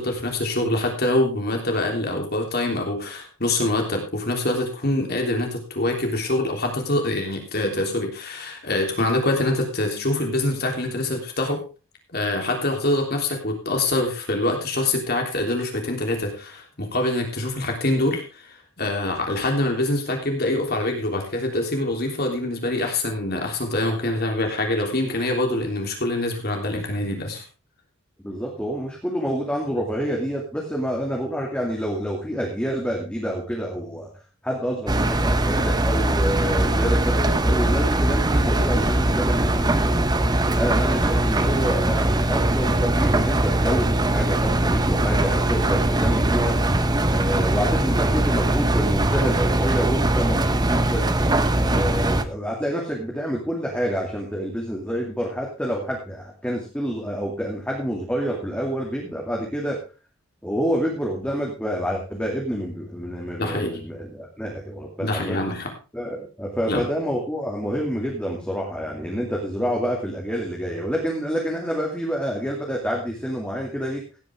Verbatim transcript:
تفضل في نفس الشغل حتى لو بمرتب اقل او بارت تايم او نص المرتب، وفي نفس الوقت تكون قادر ان انت تواكب الشغل او حتى ت... يعني ت... ت... سوري آه، تكون عندك وقت ان انت ت- تشوف البيزنس بتاعك اللي انت لسه بتفتحه. آه، حتى لو هتضغط نفسك وتأثر في الوقت الشخصي بتاعك تقلله شويتين تلاتة مقابل انك تشوف الحاجتين دول، آه، لحد ما البيزنس بتاعك يبدأ يقف على رجله، وبعد كده تبدأ تسيب الوظيفة دي. بالنسبة لي أحسن أحسن طريقة ممكن تعمل بيها الحاجة لو في إمكانية برضه، لأن مش كل الناس بيكون عندها الإمكانية دي للأسف. بالظبط، هو مش كله موجود عنده الرفاهيه ديت، بس ما انا بقول لك يعني لو لو في اجيال بقى جديده او كده، او حد اصغر منك او اخواتك او آه، جيرانك مثلا، يقولوا لازم لازم تشتغل تشتغل. انا انا شايف ان هو افضل ترتيب ان انت تكون حاجه خاصه بيك وحاجه تقدر تكمل فيها. آه، واعتقد ده كله مفروض في المنتهى الاولويه وانت مبسوط بس. آه، هتلاقي نفسك بتعمل كل حاجه عشان ت- البيزنس ده يكبر، حتى لو حد كان ستيل او كان حجمه صغير في الاول، بيبدا بعد كده وهو بيكبر قدامك بقى, بقى ابن من من من ده حقيقي، من ابنائك، واخد ده بالك حقيقي، ازاي؟ عندك حق. ف- ف- لا، فده موضوع مهم جدا بصراحه، يعني ان انت تزرعه بقى في الاجيال اللي جايه. ولكن لكن احنا بقى في بقى اجيال بدات تعدي سن معين كده، ايه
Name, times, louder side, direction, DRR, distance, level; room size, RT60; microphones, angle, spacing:
voice 1, 0.0-11.6 12.1-27.4 63.4-63.8 65.0-65.7 66.7-66.8, left 1 dB, 45° left, 2 dB, 3.3 m, -25 dB
voice 2, 28.2-34.1 34.4-39.8 40.5-46.5 47.1-51.1 51.6-59.8 60.4-65.4 65.9-74.0, equal, 5° left, -2 dB, 2.4 m, -28 dB
Engine, 34.9-52.2, right 1 dB, 20° right, 0.8 m, -21 dB
16.5 x 9.8 x 3.6 m, 0.32 s
head